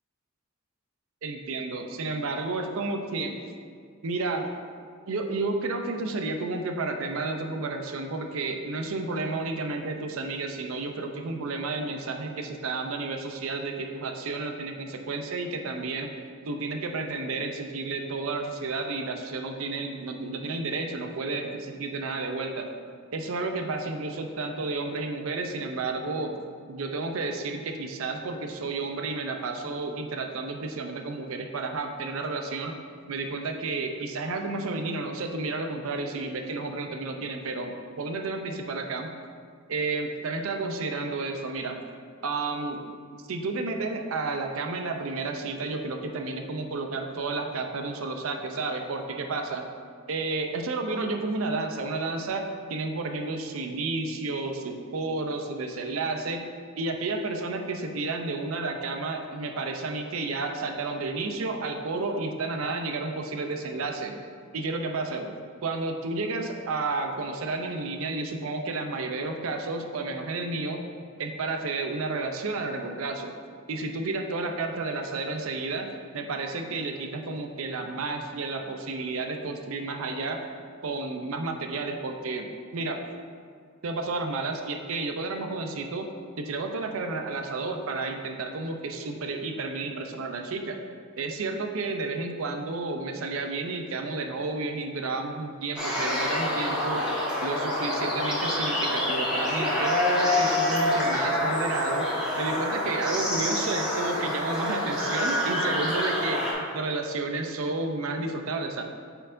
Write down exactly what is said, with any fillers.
Entiendo. Sin embargo, es como que, mira, yo, yo creo que esto sería como que para tema de otra conversación, porque no es un problema únicamente de tus amigas, sino yo creo que es un problema del mensaje que se está dando a nivel social de que tus acciones no tienen consecuencias y que también tú tienes que pretender exigirle todo a la sociedad y la sociedad no tiene el, no, no tiene el derecho, no puede exigirte nada de vuelta. Eso es algo que pasa incluso tanto de hombres y mujeres, sin embargo. Yo tengo que decir que quizás porque soy hombre y me la paso interactuando principalmente con mujeres para ajá, tener una relación, me di cuenta que quizás es algo más femenino, no sé, tú mira lo contrario si ves que los hombres no, también lo tienen, pero volviendo al tema principal acá, eh, también estaba considerando esto, mira, am, si tú te metes a la cama en la primera cita, yo creo que también es como colocar todas las cartas de un solo saque, ¿sabes? Porque, ¿qué pasa? Eh, esto lo miro yo como una danza, una danza tienen, por ejemplo, su inicio, su coro, su desenlace, y aquellas personas que se tiran de una a la cama, me parece a mí que ya saltaron del inicio al coro y están a nada de llegar a un posible desenlace. ¿Y qué es lo que pasa? Cuando tú llegas a conocer a alguien en línea, yo supongo que la mayoría de los casos, o al menos en el mío, es para tener una relación a largo plazo. Y si tú tiras todas las cartas del asadero enseguida, me parece que le quitas como que la magia, la posibilidad de construir más allá con más materiales, porque, mira, se me pasó a las malas, y es que yo cuando era más jovencito, le tiraba toda la carne al asador para intentar como que súper, hiper, mega impresionar a la chica. Es cierto que de vez en cuando me salía bien y quedamos de novios y durábamos un tiempo, pero no era un tiempo lo suficientemente significativo para mí. Pero ahora que soy mucho más moderado, me di cuenta que algo curioso es como que llama más la atención y segundo de que las relaciones son más disfrutables, ¿sabes?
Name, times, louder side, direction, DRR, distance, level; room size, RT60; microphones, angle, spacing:
voice 1, 1.2-3.4 4.0-4.5 5.1-16.1 16.5-22.7 23.1-26.4 26.7-32.8 33.1-39.1 39.7-41.8 42.2-42.9 43.3-49.6 50.1-56.4 56.8-64.2 64.5-65.3 65.6-73.3 73.7-75.9 76.1-80.4 80.8-83.0 83.8-86.1 86.4-90.8 91.2-97.1 97.4-102.1 102.4-108.8, right 3 dB, 85° right, 4 dB, 0.6 m, -31 dB
sound 1, 95.8-106.5, left 1 dB, 5° right, 1.4 m, -27 dB
8.6 x 4.5 x 2.6 m, 2.1 s
head